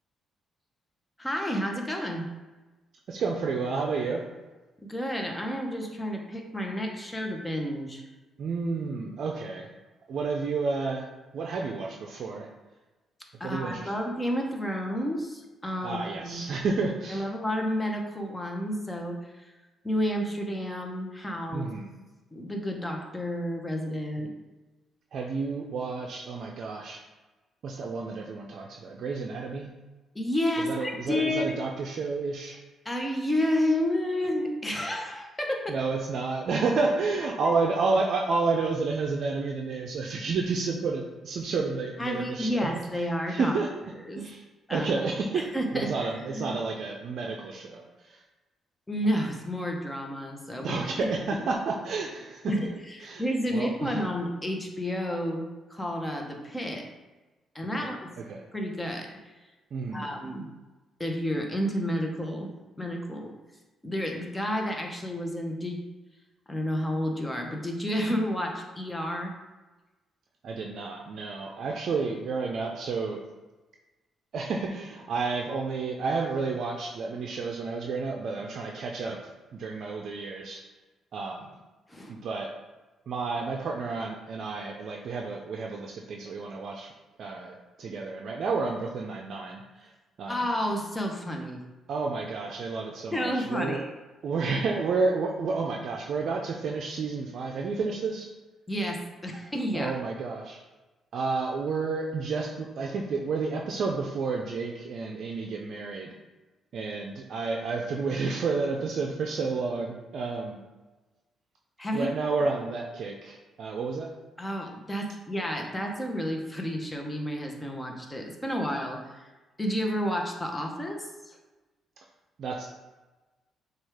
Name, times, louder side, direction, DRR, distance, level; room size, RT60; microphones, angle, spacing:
voice 1, 1.2-2.3 4.8-8.1 13.4-16.4 17.1-19.5 19.8-21.7 22.3-24.3 30.1-31.5 32.8-35.6 37.4-37.5 42.0-43.6 44.0-44.3 44.7-45.0 45.3-46.6 48.9-50.8 52.5-56.9 57.5-58.1 58.5-59.5 59.9-60.5 61.0-62.5 62.8-63.3 63.8-65.8 66.5-69.3 81.9-82.1 87.8-87.9 90.3-91.6 93.1-93.9 98.7-100.0 111.8-112.1 114.4-119.3 119.6-121.4, equal, 15° left, 1 dB, 0.8 m, -31 dB
voice 2, 3.1-4.2 8.4-9.7 10.1-11.1 11.3-12.5 13.4-13.9 15.8-17.3 21.5-22.0 25.1-27.0 27.6-29.7 30.6-32.6 35.7-42.7 43.3-43.7 44.2-44.4 44.7-45.5 45.7-48.2 50.6-52.4 53.0-53.2 53.5-54.0 57.8-57.9 58.3-58.4 59.7-60.1 70.4-73.2 74.3-79.2 79.5-80.6 81.1-81.5 82.1-82.5 83.1-86.9 87.2-89.9 90.2-90.4 91.9-93.8 94.2-98.3 99.7-100.6 101.1-106.1 106.7-110.6 111.9-114.1 122.4-122.7, right 4 dB, 60° right, 1 dB, 0.4 m, -30 dB
6.1 x 2.4 x 3.5 m, 1.2 s
cardioid pair, 90°, 0 cm